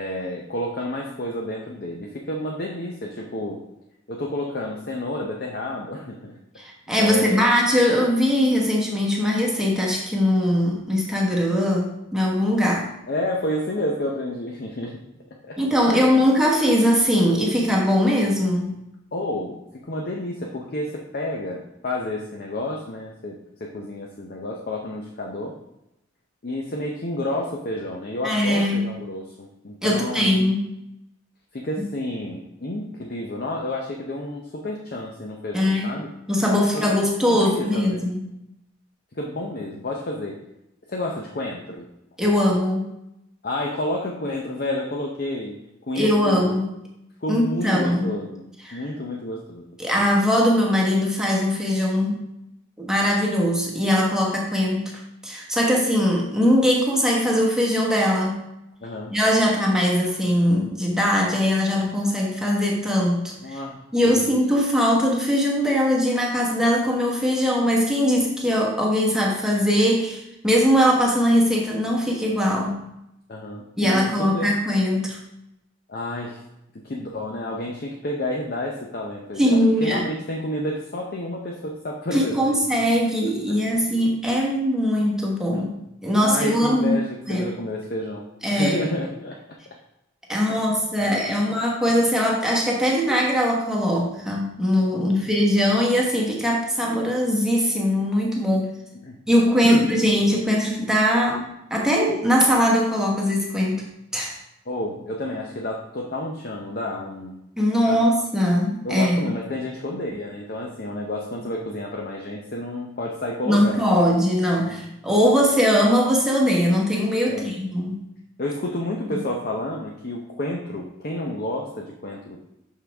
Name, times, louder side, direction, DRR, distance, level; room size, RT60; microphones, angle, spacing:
voice 1, 0.0-3.6 4.1-6.4 7.0-7.5 13.1-15.0 15.4-15.6 15.9-16.2 19.1-25.6 26.4-30.3 31.5-36.1 36.7-37.0 37.3-38.0 39.1-40.4 40.9-41.9 42.2-42.3 43.4-45.6 45.8-46.5 47.2-48.4 48.7-49.6 50.0-50.1 58.8-59.5 63.4-63.8 64.0-64.3 73.3-74.5 75.9-76.4 76.7-82.6 83.5-83.6 83.9-84.0 85.5-85.6 86.2-89.4 90.5-91.2 91.5-91.6 94.9-95.1 99.0-99.2 99.6-99.9 104.7-107.4 107.9-108.1 108.8-114.0 114.7-114.8 117.3-117.5 118.4-122.4, left 1 dB, 50° left, 0 dB, 0.7 m, -30 dB
voice 2, 6.6-12.9 15.6-18.8 28.2-28.9 29.8-30.7 35.5-35.9 36.3-38.3 42.2-42.9 45.9-46.7 47.3-48.2 48.6-48.8 49.8-52.2 52.8-54.9 55.2-58.4 59.1-63.6 63.9-72.8 73.8-75.2 79.4-80.0 82.1-85.7 86.0-87.0 87.3-87.5 88.4-88.8 90.3-98.7 99.3-103.8 104.1-104.3 107.6-109.3 113.4-118.0 119.1-119.2, equal, 5° right, -3 dB, 1.1 m, -21 dB
6.3 x 5.7 x 3.4 m, 0.86 s
head